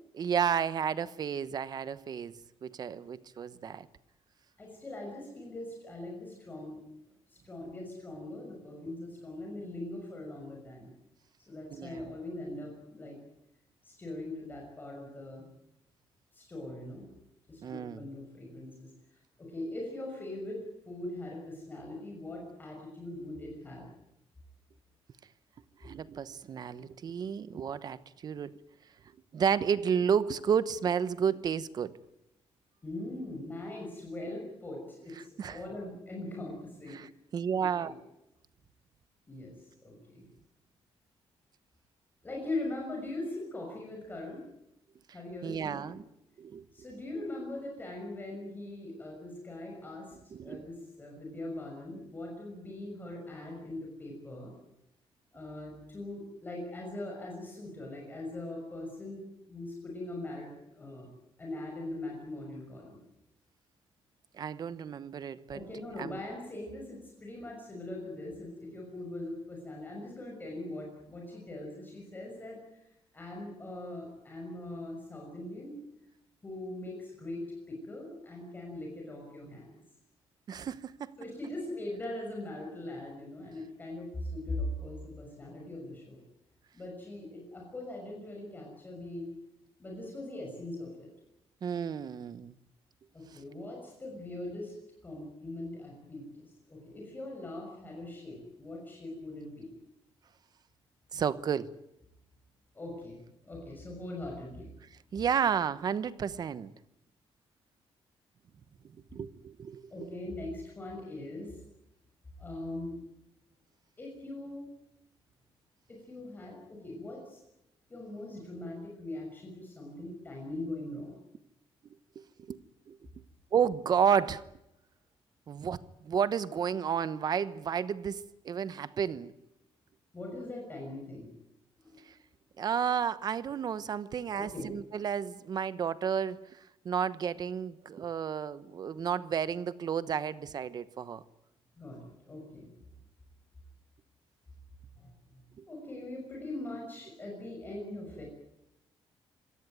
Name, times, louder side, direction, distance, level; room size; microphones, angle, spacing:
voice 1, 0.2-2.3 2.6-3.9 11.7-12.1 17.6-18.1 25.8-28.5 29.3-32.0 35.4-35.6 36.9-37.9 45.4-46.0 46.4-46.6 50.3-50.6 64.4-65.6 66.0-66.2 80.5-81.1 91.6-92.5 101.1-101.7 105.1-106.7 109.1-109.9 122.1-122.6 122.9-123.0 123.5-124.5 125.5-129.3 132.1-132.2 132.6-141.2 145.6-145.7, right 7 dB, 45° right, 1.0 m, -32 dB
voice 2, 4.6-6.8 7.3-10.9 11.5-13.2 13.8-15.4 16.3-17.1 17.5-18.9 19.4-23.9 32.8-37.0 37.6-37.9 39.3-40.3 42.2-44.4 45.1-46.0 46.7-54.5 55.3-61.1 61.4-63.0 65.5-72.6 73.1-75.8 76.4-79.7 81.2-86.2 86.7-89.3 89.8-91.1 93.1-94.7 95.0-99.7 102.7-103.2 103.4-104.7 109.9-111.6 112.4-113.0 114.0-114.7 115.9-117.4 117.9-121.2 130.1-131.3 131.8-132.0 134.3-134.7 141.8-142.7 144.9-145.1 145.7-148.2, left 1 dB, 20° left, 6.2 m, -41 dB
26.5 x 18.0 x 9.3 m
cardioid pair, 160°, 10 cm